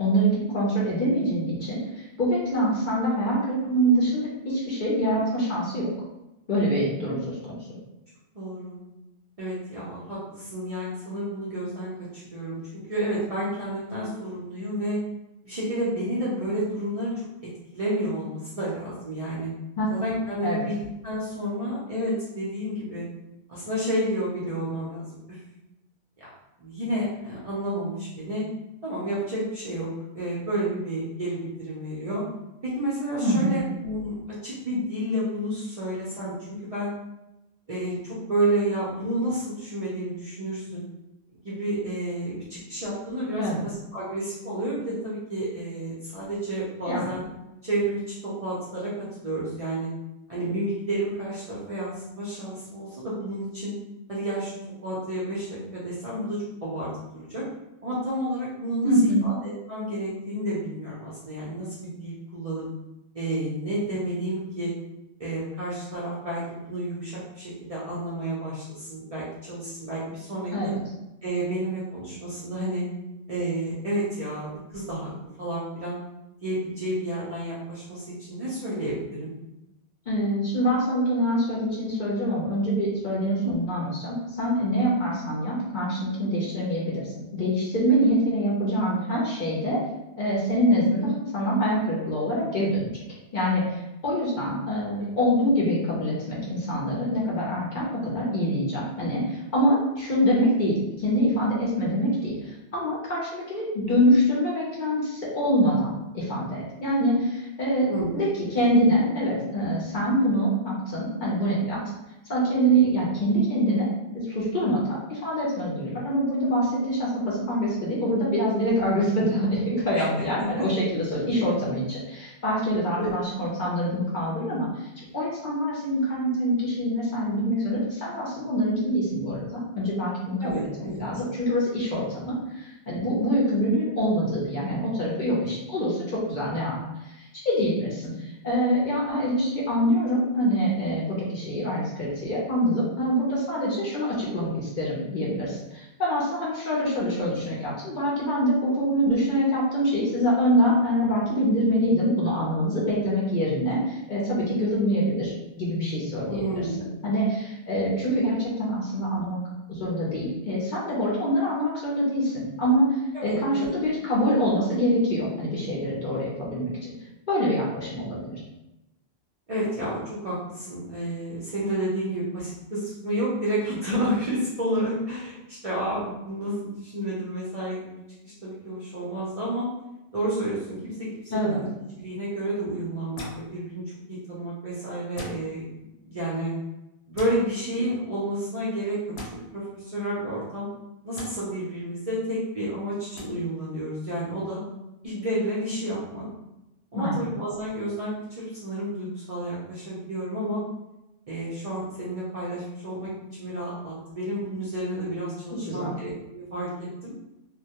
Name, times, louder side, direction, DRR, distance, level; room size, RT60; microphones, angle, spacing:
voice 1, 0.0-5.9 6.5-7.6 19.8-19.9 20.4-20.6 33.2-33.7 43.3-43.6 46.8-47.1 58.8-59.3 70.5-70.8 80.1-87.1 87.3-89.8 90.2-92.9 93.3-111.9 112.3-113.9 114.1-130.7 131.0-156.4 157.0-159.4 159.7-166.9 167.3-168.4 181.3-181.6 196.9-197.3 205.7-205.9, equal, 50° left, -5 dB, 0.7 m, -25 dB
voice 2, 8.3-8.9 9.4-15.0 15.4-17.1 17.7-19.5 19.9-23.1 23.5-25.4 26.2-26.3 26.6-28.4 28.8-29.9 30.1-32.2 32.6-34.1 34.4-36.9 37.7-40.8 41.4-47.2 47.6-49.9 50.3-53.7 54.1-54.5 54.8-55.5 55.7-57.4 57.8-59.3 59.7-62.7 63.1-64.7 65.2-70.7 71.2-72.8 73.3-75.1 75.4-76.0 76.4-79.3 83.4-83.5 95.0-95.1 107.9-108.2 119.9-120.1 120.6-120.7 123.0-123.1 130.4-131.0 156.3-157.0 163.1-163.7 169.5-175.4 175.6-177.9 178.2-179.7 180.1-181.7 182.0-185.7 186.0-186.5 187.1-189.0 189.2-190.7 191.0-194.6 195.0-196.3 196.9-200.6 201.3-207.1, right 1 dB, 45° right, -8 dB, 0.5 m, -30 dB
Laser pistol shots - different lengths, 183.2-183.4 185.1-185.4 187.1-187.3 189.1-189.3 191.1-191.3 193.2-193.3, left 1 dB, 75° left, 0.9 m, -38 dB
2.1 x 2.1 x 2.8 m, 0.94 s
omnidirectional pair, 1.1 m